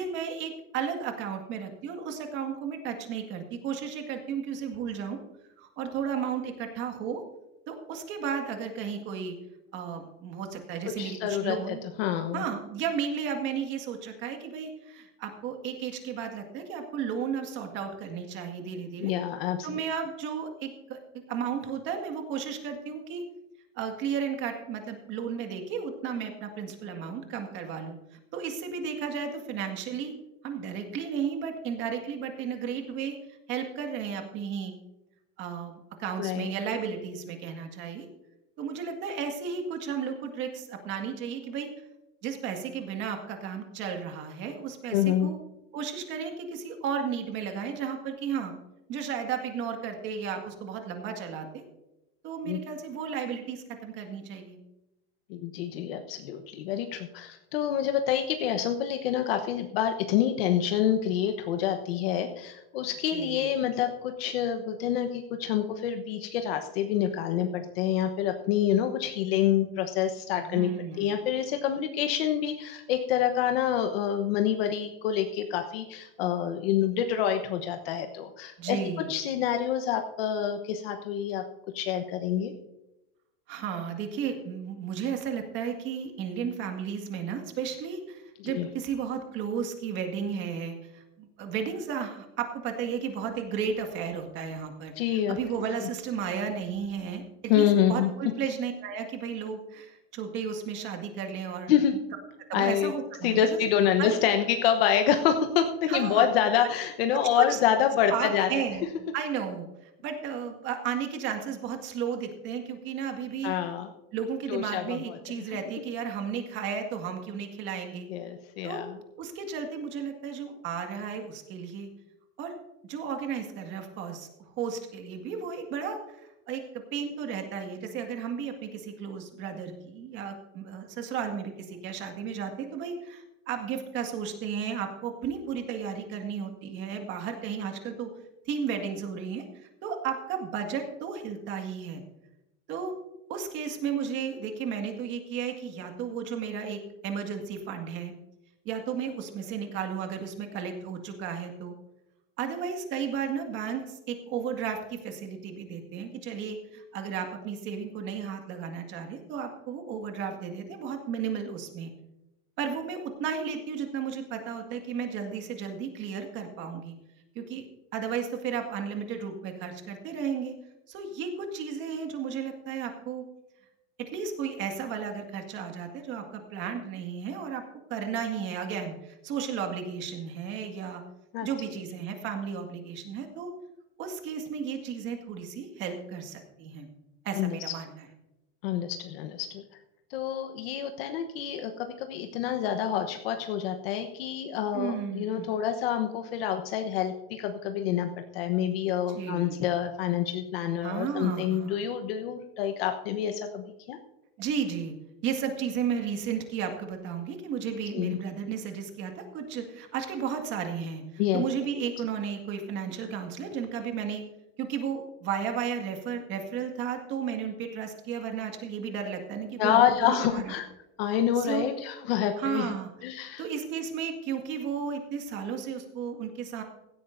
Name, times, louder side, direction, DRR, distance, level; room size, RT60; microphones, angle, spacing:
voice 1, 0.0-5.2 5.6-7.2 7.7-9.4 9.7-11.8 12.3-19.1 19.6-23.2 23.8-28.0 28.3-30.1 30.4-33.2 33.5-34.7 35.4-38.1 38.6-41.7 42.2-45.4 45.7-48.5 48.9-51.5 52.2-54.6 63.0-63.6 70.4-71.1 78.6-79.1 83.5-101.7 102.5-103.6 104.0-104.1 105.9-106.3 107.1-107.6 108.1-108.9 109.1-113.5 114.1-118.1 118.6-118.8 119.2-121.9 122.4-122.5 122.8-124.3 124.6-138.1 138.5-142.0 142.7-142.9 143.3-148.1 148.7-151.8 152.4-161.9 162.6-167.0 167.4-167.7 167.9-170.5 170.9-173.2 174.0-177.6 177.9-181.0 181.4-183.5 184.0-186.9 187.2-188.0 194.7-195.5 199.1-199.6 200.8-201.8 204.4-204.9 205.2-214.2 214.6-220.5 221.4-221.7 222.4-222.9 223.4-226.6, right 7 dB, 35° right, 4 dB, 1.9 m, -34 dB
voice 2, 11.0-12.4 19.0-19.8 36.2-36.5 44.9-45.3 52.4-52.6 55.3-70.7 71.0-78.8 79.1-81.4 81.7-82.5 88.4-88.7 95.0-95.4 97.5-98.1 101.7-101.9 102.5-102.9 103.2-108.6 113.4-113.9 114.5-115.4 118.1-119.0 181.3-181.5 187.3-187.6 188.6-189.6 190.1-204.0 207.9-208.2 211.2-211.4 219.6-220.6 221.0-222.7 223.0-223.4, left 10 dB, 70° left, 6 dB, 1.1 m, -27 dB
16.0 x 13.0 x 2.6 m, 0.92 s
supercardioid pair, 165°, 31 cm